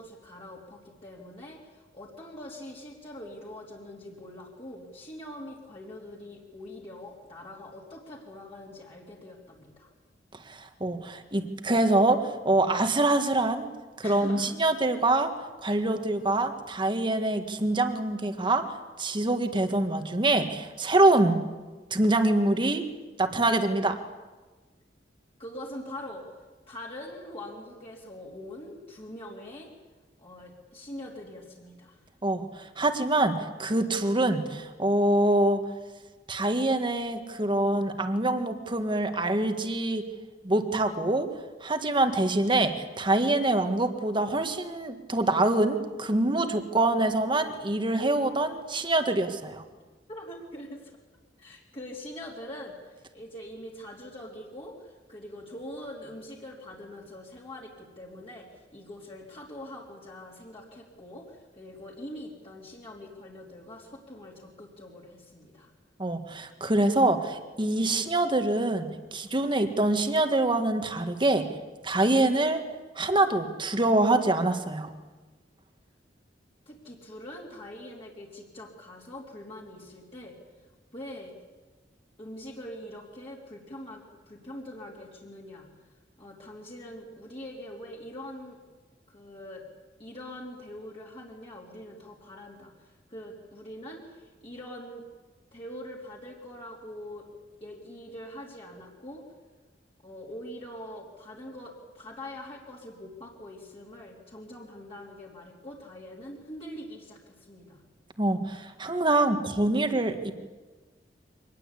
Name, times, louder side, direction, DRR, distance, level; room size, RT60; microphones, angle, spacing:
voice 1, 0.0-9.9 14.0-14.5 25.4-26.3 26.7-29.7 30.2-32.0 50.1-51.0 51.4-65.7 76.6-80.4 80.9-81.4 82.2-85.7 86.2-88.6 89.1-89.7 90.0-95.0 95.5-97.3 97.6-99.2 100.0-107.8, left 1 dB, 35° left, -4 dB, 3.4 m, -43 dB
voice 2, 10.4-13.7 14.0-15.3 15.6-18.7 19.0-21.4 21.9-22.9 23.2-24.0 32.2-35.6 36.3-40.1 40.4-41.3 41.6-49.6 66.0-71.5 71.8-72.6 72.9-74.9 108.2-110.3, right 2 dB, 25° right, 7 dB, 1.7 m, -25 dB
24.5 x 19.5 x 8.4 m, 1.3 s
head